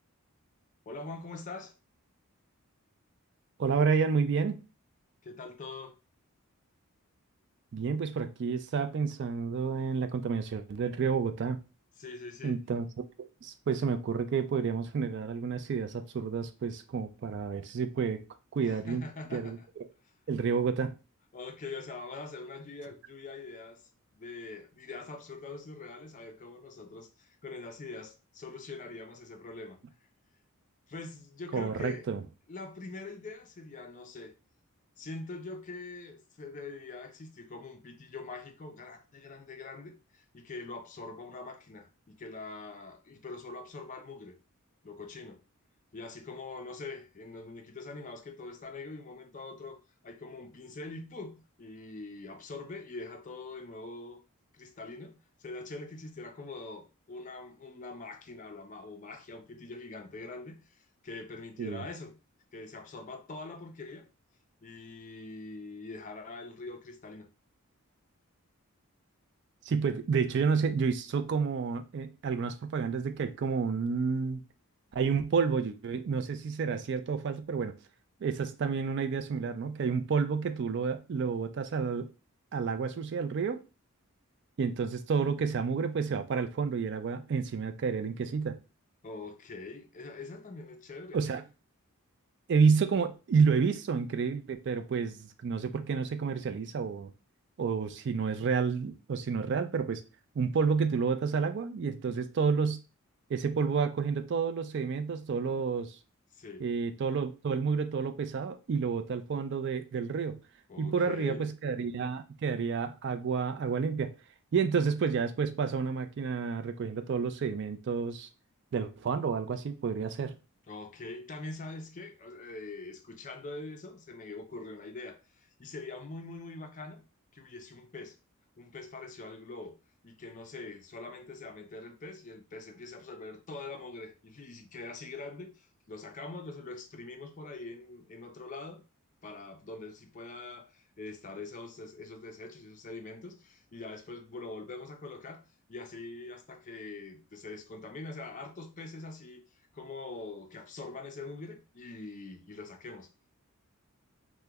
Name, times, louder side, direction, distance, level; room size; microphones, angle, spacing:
voice 1, 0.9-1.7 5.2-6.0 12.0-12.6 18.6-19.7 20.0-20.1 21.3-23.8 24.1-29.8 30.9-32.1 32.5-34.3 35.0-44.4 44.8-45.4 45.9-54.2 54.5-62.2 62.5-64.1 64.6-67.3 89.0-91.2 106.3-106.7 110.7-111.5 120.7-127.0 127.3-128.2 128.6-129.8 130.0-138.8 139.2-153.1, left 3 dB, 35° left, 0.4 m, -44 dB
voice 2, 3.6-4.6 7.7-11.6 12.4-12.9 13.2-18.2 18.5-19.0 19.3-19.6 20.3-20.9 31.5-32.2 61.6-61.8 69.7-74.4 74.9-77.7 78.2-82.1 82.5-83.6 84.6-88.6 91.1-91.4 92.5-97.1 97.6-100.0 100.4-102.8 103.3-106.0 106.6-110.4 110.8-114.1 114.5-118.3 118.7-120.3, right 5 dB, 50° right, 0.3 m, -30 dB
2.8 x 2.1 x 3.4 m
head